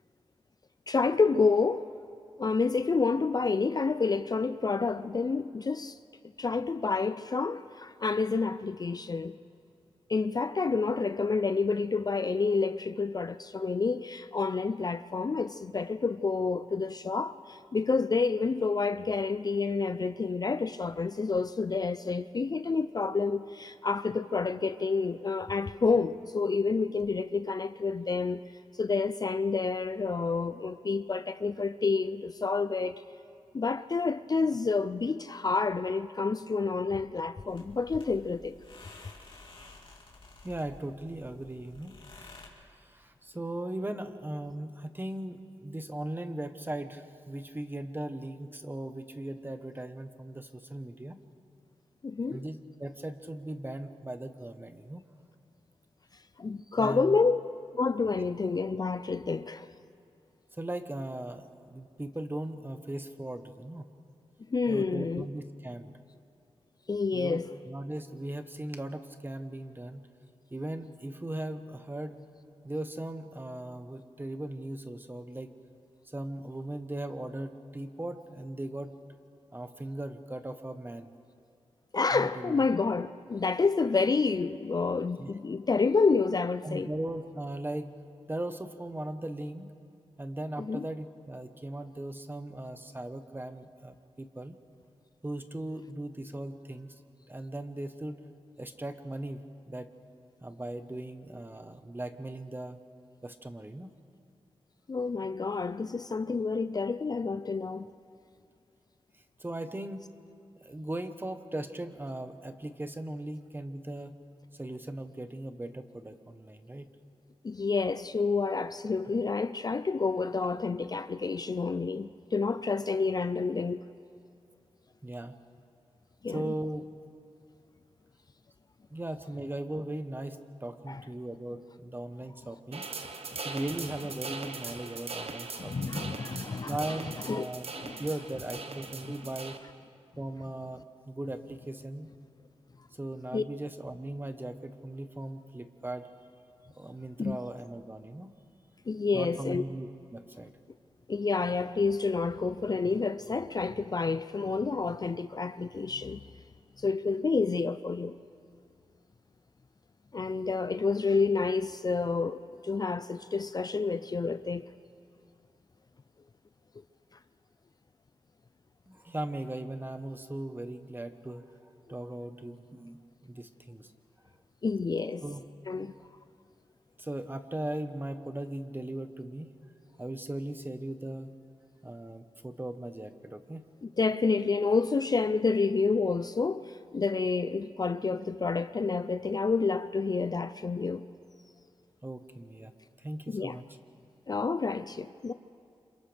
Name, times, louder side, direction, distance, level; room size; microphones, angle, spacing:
voice 1, 0.9-1.9 2.4-6.0 6.4-9.3 10.1-28.4 28.8-33.0 33.5-38.5 52.0-52.4 56.4-57.4 57.7-59.7 64.5-65.3 66.9-67.5 81.9-86.9 90.6-90.9 104.9-107.9 117.4-123.8 126.2-126.5 130.9-131.0 133.3-133.4 135.6-136.8 137.2-137.5 137.7-138.0 143.3-143.4 147.2-147.4 148.9-149.6 151.1-156.2 156.8-158.2 160.1-164.7 174.6-175.2 175.7-175.9 183.8-191.0 193.3-193.6 194.3-195.3, left 4 dB, 40° left, 0.4 m, -29 dB
sound 1, 37.5-42.5, left 3 dB, 55° left, 3.2 m, -52 dB
voice 2, 40.4-42.3 42.7-51.2 52.3-55.0 56.8-57.2 60.5-63.9 64.7-65.9 67.1-67.4 67.7-70.0 70.5-72.2 72.6-75.5 76.0-78.9 79.5-81.1 82.1-82.8 85.2-85.3 86.6-87.9 88.3-89.7 90.2-94.6 95.2-97.0 97.3-98.2 98.6-99.9 100.4-102.8 103.2-103.9 109.4-110.0 110.6-114.1 114.5-116.9 119.1-119.2 125.0-125.4 126.3-127.2 128.9-132.8 133.4-136.1 136.6-137.7 138.0-139.6 140.2-142.1 142.9-146.1 146.8-148.3 149.1-150.5 168.9-173.0 173.2-173.9 175.2-175.4 177.0-179.5 180.0-181.3 181.8-183.6 192.0-192.7 193.0-193.6, right 1 dB, 20° right, 1.1 m, -38 dB
sound 2, 132.7-139.6, right 4 dB, 70° right, 1.3 m, -40 dB
29.5 x 27.0 x 3.5 m
wide cardioid pair, 80°, 10 cm